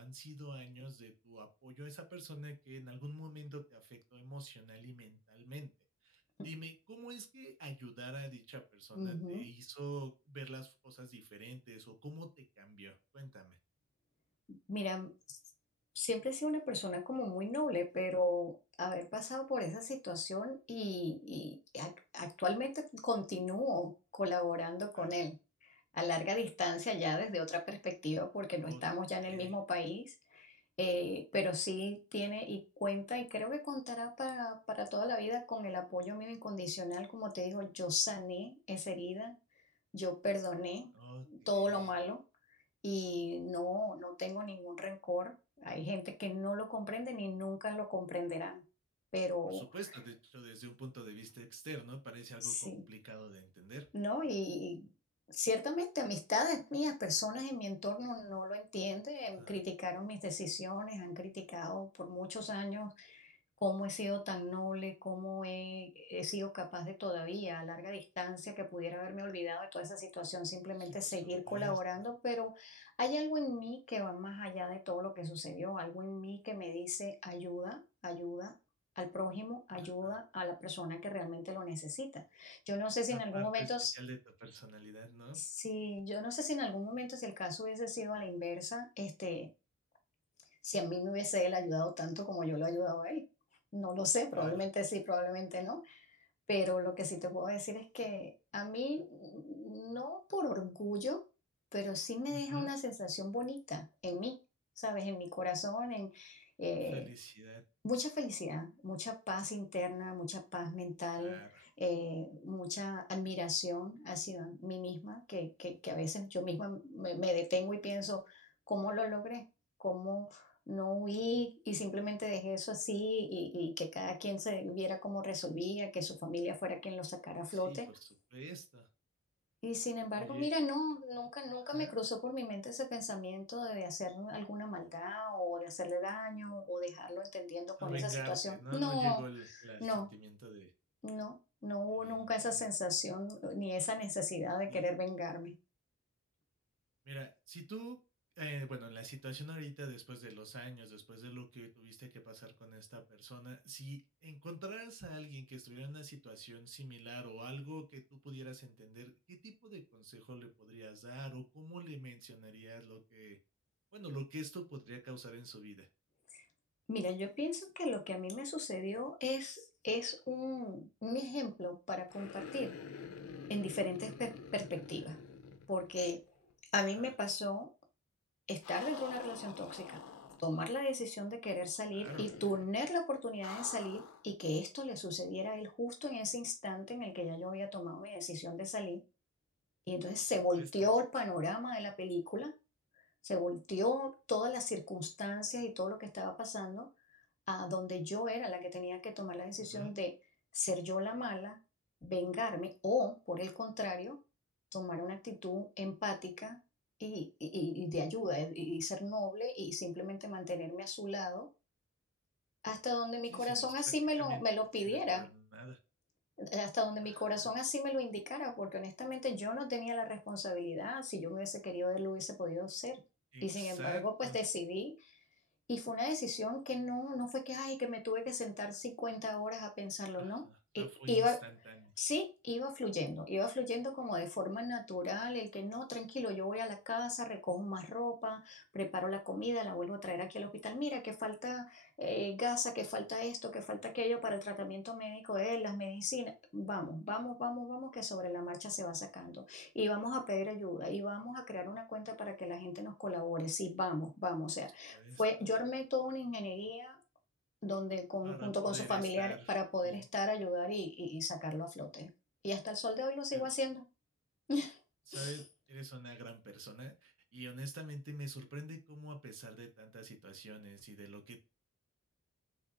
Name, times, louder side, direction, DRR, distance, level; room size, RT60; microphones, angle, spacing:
voice 1, 0.0-5.7 6.0-12.3 12.6-13.6 24.9-25.2 28.6-28.8 29.1-29.5 40.9-41.9 49.5-53.9 59.4-59.5 70.8-72.0 79.8-80.2 83.1-85.4 94.3-94.6 102.3-102.7 106.8-107.6 111.2-111.6 127.5-128.9 130.2-130.5 131.6-131.9 137.8-140.7 141.9-142.6 144.7-144.9 147.1-148.0 148.4-163.4 163.9-165.9 177.0-177.1 181.9-182.3 190.2-190.7 199.6-200.0 213.3-213.7 214.1-214.4 214.8-215.8 217.3-217.5 223.3-224.4 230.1-231.9 254.9-255.2 258.2-259.5 259.8-260.0 263.3-263.5 265.1-271.4, right 2 dB, 70° right, 5 dB, 0.8 m, -48 dB
voice 2, 8.9-9.5 14.5-15.1 16.0-25.4 25.9-39.3 39.9-40.9 41.3-42.2 42.8-48.6 49.1-49.6 52.4-52.9 53.9-54.9 55.3-63.3 63.6-78.5 79.0-83.9 85.3-89.5 90.6-93.2 93.7-96.1 96.5-101.2 101.7-104.4 104.8-107.0 107.8-111.4 111.8-119.4 119.8-127.9 129.6-139.2 139.8-140.1 141.0-145.5 166.9-173.0 173.5-175.2 175.7-176.2 176.7-177.7 178.5-180.0 180.4-189.0 189.9-192.5 193.2-196.9 197.5-200.1 200.5-201.6 202.0-204.2 204.7-206.6 207.0-211.5 212.6-215.3 216.4-223.0 223.4-225.1 225.7-230.4 230.7-231.4 232.0-257.0 257.6-262.1 262.4-263.8 264.5-264.8 265.1-265.3, left 2 dB, 35° left, 6 dB, 0.6 m, -37 dB
sound 1, 172.1-176.2 176.5-176.6 178.6-180.6 182.1-182.7 183.4-184.3, left 6 dB, 85° left, 0.4 m, -48 dB
3.8 x 3.1 x 2.5 m, 0.28 s
head